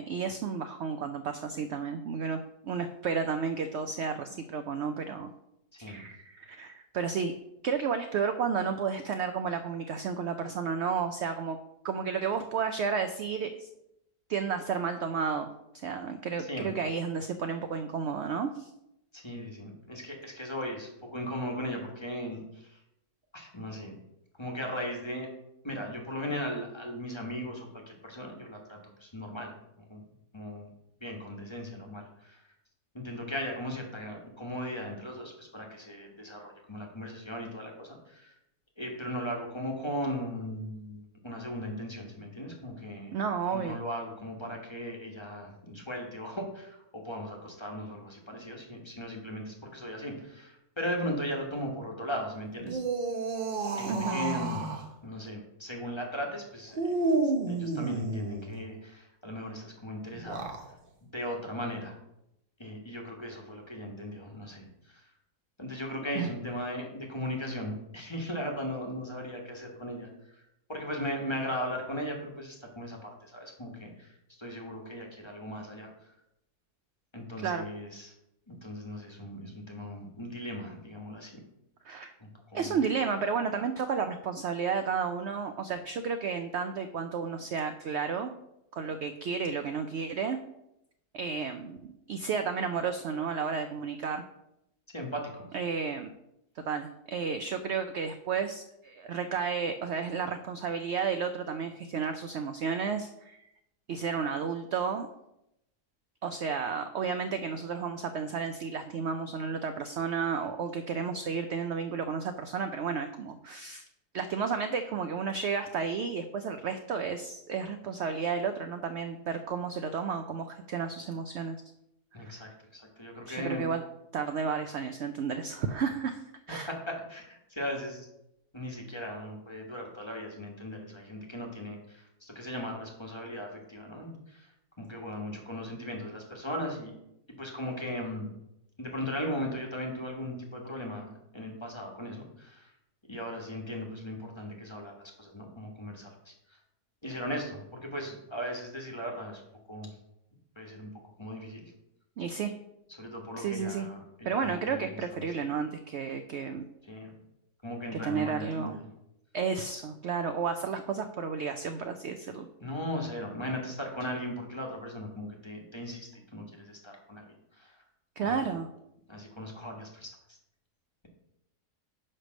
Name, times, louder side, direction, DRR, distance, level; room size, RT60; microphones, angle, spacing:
voice 1, 0.0-5.3 5.8-7.3 7.6-11.6 11.8-13.7 14.3-18.7 43.1-43.8 53.9-54.2 66.1-66.3 77.4-77.7 81.8-82.1 82.5-88.3 88.7-90.4 91.1-91.8 92.1-94.3 95.5-96.1 96.7-103.4 103.9-105.1 106.2-113.8 114.1-121.6 122.2-122.5 123.3-123.8 124.1-126.7 152.2-152.5 153.4-153.9 154.2-156.6 157.9-158.8 159.3-162.5 168.2-168.7, right 6 dB, 70° right, 8 dB, 0.6 m, -32 dB
voice 2, 5.7-6.0 16.4-16.7 19.1-22.8 23.3-23.9 24.4-25.3 25.6-30.0 30.3-30.7 31.0-32.4 32.9-38.4 38.8-43.1 43.5-52.8 53.7-54.7 55.0-56.9 57.2-60.5 61.0-62.0 62.6-65.1 65.6-70.4 70.7-75.9 77.1-78.1 78.5-81.4 82.2-82.8 94.9-95.5 122.1-123.7 126.6-128.1 128.5-134.5 134.8-137.0 137.4-138.3 138.8-142.7 143.1-146.6 147.0-149.4 149.7-149.9 150.6-150.9 151.2-151.7 152.9-155.5 156.9-157.1 157.6-158.9 162.6-167.8 168.2-168.4 169.1-170.4, equal, 20° left, 0 dB, 1.3 m, -38 dB
sound 1, 52.6-54.9 56.7-58.5 60.1-60.7, right 3 dB, 40° right, 0.9 m, -31 dB
9.9 x 3.3 x 6.3 m, 0.83 s
omnidirectional pair, 1.7 m